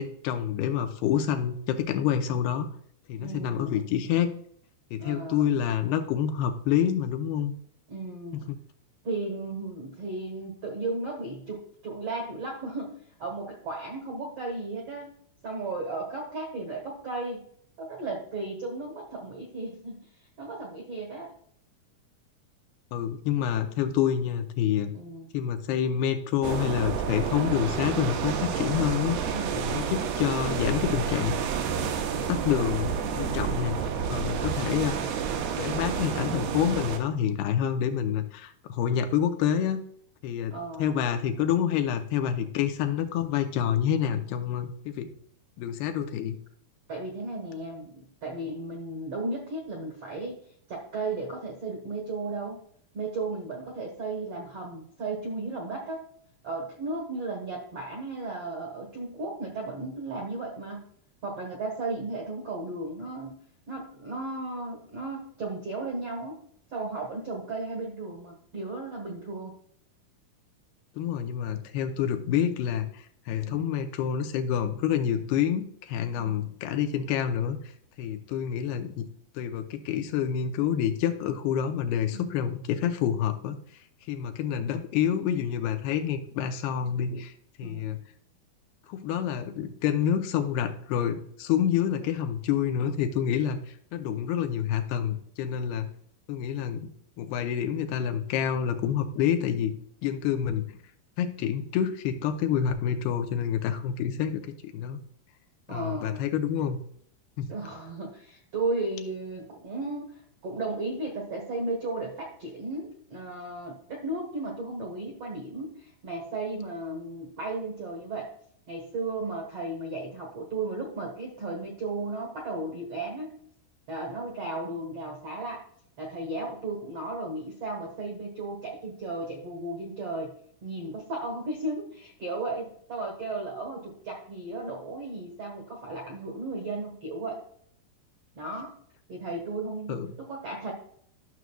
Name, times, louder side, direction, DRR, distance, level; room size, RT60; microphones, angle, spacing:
voice 1, 0.0-2.7 3.1-4.3 4.9-7.5 8.3-8.6 22.9-24.9 25.3-29.3 29.5-31.4 32.3-32.9 33.2-33.8 34.1-34.9 35.6-39.8 40.2-45.1 45.6-46.4 71.0-77.6 78.0-79.1 79.4-83.6 84.1-87.3 87.6-88.0 88.9-95.9 96.3-96.9 97.2-99.8 100.0-100.7 101.2-105.0 105.7-106.8 107.4-107.5 139.9-140.1, left 9 dB, 85° left, 7 dB, 2.7 m, -28 dB
voice 2, 3.2-3.9 5.0-5.5 7.9-8.4 9.0-15.1 15.4-17.4 17.8-20.1 20.4-21.3 24.9-25.3 29.3-29.7 40.5-41.0 46.9-50.4 50.7-52.6 52.9-56.0 56.4-60.8 61.2-63.3 63.7-66.4 66.7-69.5 73.5-73.8 76.1-76.5 82.1-82.5 87.6-87.9 105.7-106.2 107.5-118.3 118.7-123.3 123.9-125.6 126.0-130.3 130.6-137.4 138.3-138.7 139.1-140.7, right 2 dB, 60° right, 0 dB, 1.6 m, -35 dB
sound 1, 26.4-37.0, right 7 dB, 85° right, 2.7 m, -30 dB
12.5 x 6.1 x 2.3 m, 0.64 s
omnidirectional pair, 4.5 m